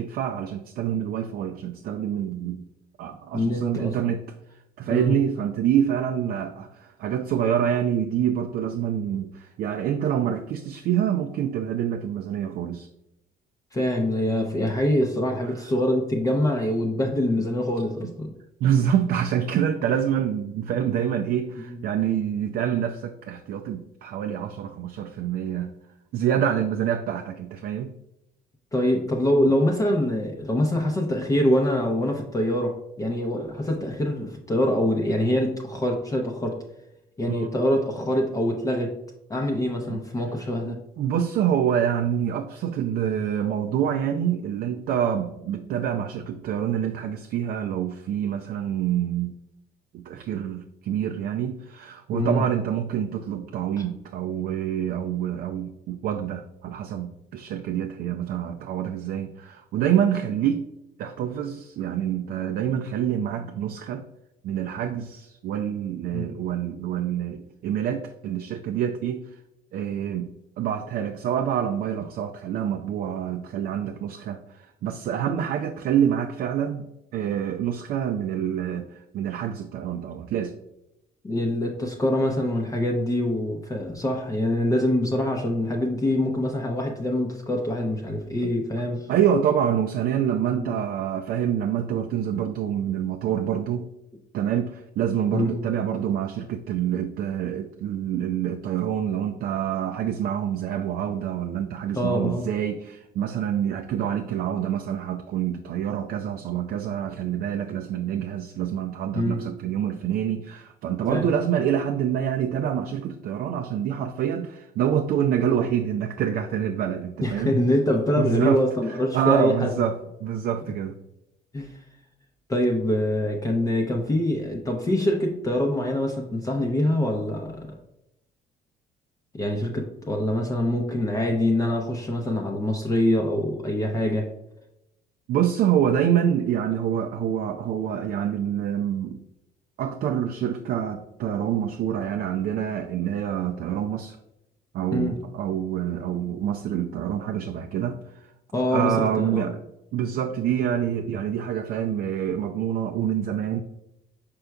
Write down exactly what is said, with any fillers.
تدفع علشان تستخدم الواي فاي، عشان تستخدم عشان تستخدم الانترنت، تفاهمني؟ فانت دي فعلا حاجات صغيره يعني، دي برضه لازم يعني انت لو ما ركزتش فيها ممكن تبهدل لك الميزانيه خالص. فاهم، هي في حقيقي الصراحه الحاجات الصغيره دي بتتجمع وتبهدل الميزانيه خالص اصلا. بالظبط، عشان كده انت لازم فاهم دايما ايه يعني، تعمل نفسك احتياطي بحوالي عشرة خمستاشر في المية زياده عن الميزانيه بتاعتك، انت فاهم؟ طيب طب لو لو مثلا لو مثلا حصل تأخير وانا وانا في الطيارة، يعني حصل تأخير في الطيارة، او يعني هي اللي اتأخرت مش أنا اتأخرت، يعني الطيارة اتأخرت او اتلغت، اعمل ايه مثلا في موقف شبه ده؟ بص، هو يعني ابسط الموضوع يعني اللي انت بتتابع مع شركه الطيران اللي انت حاجز فيها لو في مثلا تأخير كبير يعني. وطبعا امم انت ممكن تطلب تعويض او او او وجبه على حسب الشركه ديت هي مثلا هتعوضك ازاي. ودايما خليك تحتفظ يعني، انت دايما خلي معاك نسخه من الحجز وال وال والايميلات اللي الشركه ديت ايه آه، بعتها لك، سواء بقى على موبايلك، سواء تخليها مطبوعه، تخلي عندك نسخه. بس اهم حاجه تخلي معاك فعلا آه، نسخه من ال- من الحجز بتاع دوت لازم. التذكرة مثلا والحاجات دي وف... صح، يعني لازم بصراحة، عشان الحاجات دي ممكن مثلا واحد تعمل تذكرة واحد مش عارف ايه، فاهم. ايوه طبعا. وثانيا لما انت فاهم، لما انت برضه تنزل برضه من المطار برضه، تمام، لازم برضه مم. تتابع برضه مع شركة ال- الت- ال- الطيران لو انت حاجز معاهم ذهاب وعودة، ولا انت اه حاجز معاهم اه. ازاي. مثلا يأكدوا عليك العودة مثلا هتكون طيارة كذا صلاة كذا، خلي بالك لازم نجهز، لازم تحضر نفسك مم. في اليوم الفلاني. فانت برضه فاهم. لازم الى حد ما يعني تابع مع شركة الطيران، عشان دي حرفيا دوت طوق النجاة الوحيد انك ترجع تاني البلد، انت فاهم؟ ان انت في بلد غريبة بالظبط. اصلا ما تعرفش فيها اه اي حد. بالظبط بالظبط كده. طيب آه، كان كان في طب في شركة طيران معينة مثلا تنصحني بيها، ولا يعني شركة، ولا مثلا ممكن عادي إن أنا أخش مثلا على المصرية أو أي حاجة؟ بص، هو دايما يعني هو هو هو يعني ال- اكتر شركة طيران مشهورة يعني عندنا اللي هي طيران مصر، او مم. او او مصر للطيران، حاجة شبه كده. اه مصر آم، الطيران. يعني بالظبط، دي يعني يعني دي حاجة فاهم آه، مضمونة ومن زمان.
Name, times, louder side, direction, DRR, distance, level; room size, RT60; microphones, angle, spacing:
voice 1, 0.0-2.6 3.0-4.2 4.8-12.9 17.4-17.5 18.0-18.1 18.6-25.7 26.1-27.9 37.3-37.5 39.9-40.0 40.6-49.3 49.9-60.6 61.0-64.0 64.4-69.2 69.7-70.3 70.6-76.8 77.1-80.5 88.4-88.5 89.1-93.9 94.3-117.5 118.2-121.0 135.3-139.2 139.8-144.2 144.7-148.0 148.7-149.6 149.9-153.6, right 9 dB, 60° right, 6 dB, 0.4 m, -26 dB
voice 2, 3.3-3.9 4.9-5.1 13.7-18.3 21.7-21.8 28.7-36.6 37.2-38.9 39.3-40.8 52.1-52.4 53.8-53.9 66.1-66.3 81.2-89.1 90.5-90.8 95.3-95.6 101.9-102.5 109.1-109.4 111.1-111.3 117.2-119.8 121.5-121.8 122.5-127.8 129.3-134.3 144.9-145.2 148.5-149.5, left 1 dB, 20° left, 1 dB, 0.6 m, -24 dB
5.2 x 4.6 x 2.2 m, 0.86 s
cardioid pair, 110°, 17 cm